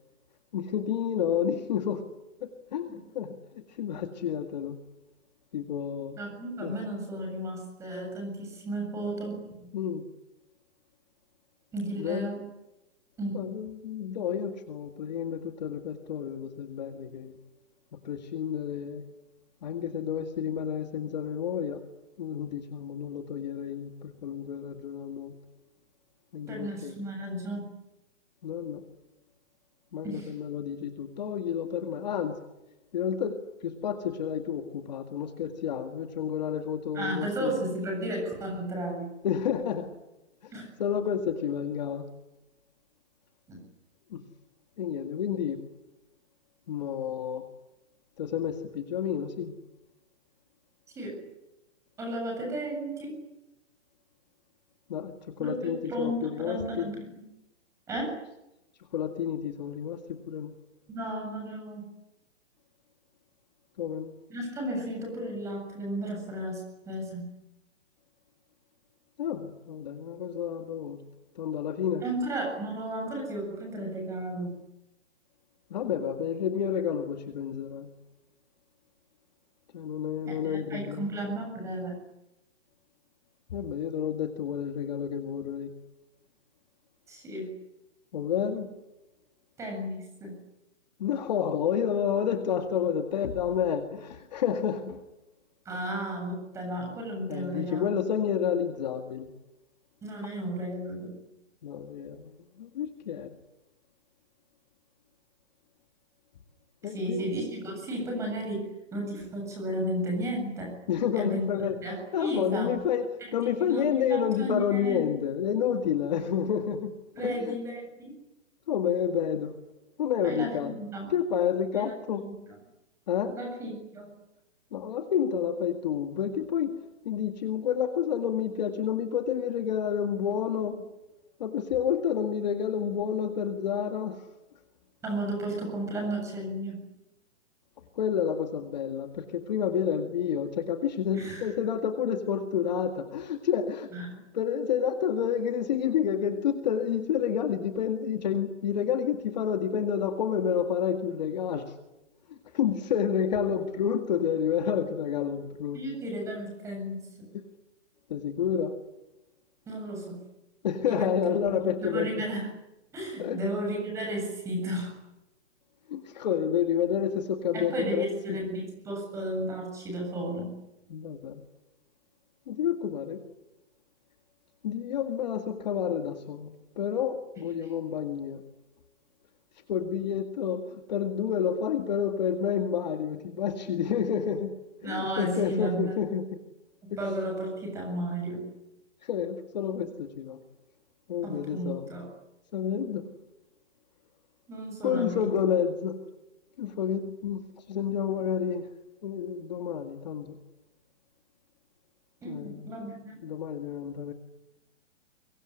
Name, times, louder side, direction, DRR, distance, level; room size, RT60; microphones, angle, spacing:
voice 1, 0.5-2.1 2.4-4.8 5.5-6.2 6.6-6.7 9.7-10.0 12.0-12.3 13.3-17.3 18.0-19.0 19.6-21.8 22.2-25.3 26.3-26.9 28.4-28.8 29.9-32.4 32.9-37.6 39.2-39.9 40.4-40.5 40.8-42.0 44.1-44.2 44.8-45.6 46.7-47.5 48.2-49.6 54.9-56.9 58.9-60.6 63.8-64.1 69.2-71.0 71.4-72.0 75.7-77.9 79.7-81.1 83.5-85.7 88.1-88.7 91.0-95.0 97.3-99.3 101.6-102.3 102.6-103.3 106.8-107.3 110.9-111.7 112.1-117.6 118.7-119.6 120.0-120.7 121.1-122.2 123.1-123.3 124.7-126.8 127.0-130.9 131.4-134.2 138.0-143.9 144.3-151.7 152.3-155.8 157.3-157.4 158.1-158.8 160.6-162.2 163.2-163.4 165.9-168.4 170.9-171.4 172.5-173.2 174.6-178.4 179.7-184.6 184.8-186.4 189.0-190.4 191.1-191.9 192.5-193.1 194.8-196.0 196.6-197.4 197.7-198.7 199.0-200.4 202.3-202.7 203.2-204.1, left 8 dB, 35° left, 6 dB, 2.0 m, -30 dB
voice 2, 6.2-9.7 11.7-12.4 13.2-13.4 26.5-27.7 30.0-30.3 36.9-39.2 40.5-40.7 43.5-43.6 51.0-51.2 52.0-53.2 55.4-57.1 57.9-58.2 60.9-61.9 64.3-67.3 72.0-74.6 80.3-82.0 87.1-87.5 89.6-90.4 95.7-97.9 100.0-101.2 106.8-110.8 111.1-111.4 111.8-112.7 113.4-115.0 117.2-118.1 120.2-121.1 121.8-121.9 122.2-122.3 123.3-124.1 135.0-136.8 141.1-141.5 143.9-144.1 155.7-157.3 159.7-160.2 160.8-161.1 161.5-162.5 162.9-165.0 167.5-170.5 184.8-186.0 186.8-188.5 191.2-192.1 194.5-195.3 202.2-203.2, right 1 dB, 10° right, 1 dB, 7.4 m, -34 dB
24.5 x 23.5 x 10.0 m, 0.95 s
hypercardioid pair, 175°, 36 cm